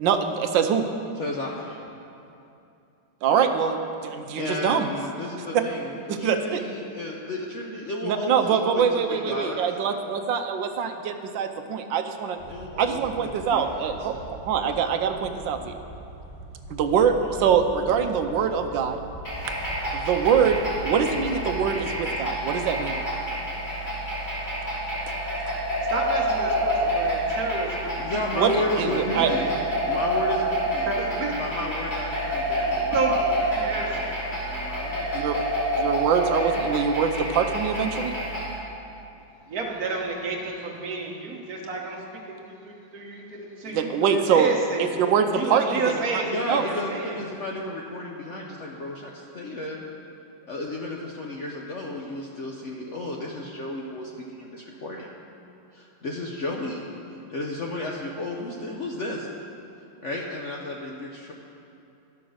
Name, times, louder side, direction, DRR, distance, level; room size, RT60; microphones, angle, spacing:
voice 1, 0.0-0.9 3.2-3.8 4.0-4.9 6.1-6.6 8.0-12.4 12.8-15.7 16.7-19.0 19.9-23.0 28.3-29.3 35.1-35.4 35.8-38.1 43.7-44.5 44.8-46.2 46.5-46.7, right 7 dB, 75° right, 6 dB, 1.3 m, -24 dB
voice 2, 1.2-1.8 4.4-9.6 12.5-14.2 28.0-29.5 29.9-30.9 31.3-35.2 46.2-49.9 50.5-55.1 55.7-59.3 60.0-61.3, left 1 dB, 65° left, -1 dB, 0.7 m, -33 dB
sound 1, 12.4-21.7, right 1 dB, 10° left, 0.7 m, -42 dB
sound 2, 19.2-38.5, equal, 30° left, 3.4 m, -28 dB
voice 3, 25.9-29.5 29.9-30.0 30.9-31.4 32.9-33.2 33.5-34.1 39.5-44.9 45.3-47.2, right 3 dB, 50° right, 0 dB, 1.6 m, -31 dB
12.5 x 6.0 x 6.3 m, 2.7 s
omnidirectional pair, 2.2 m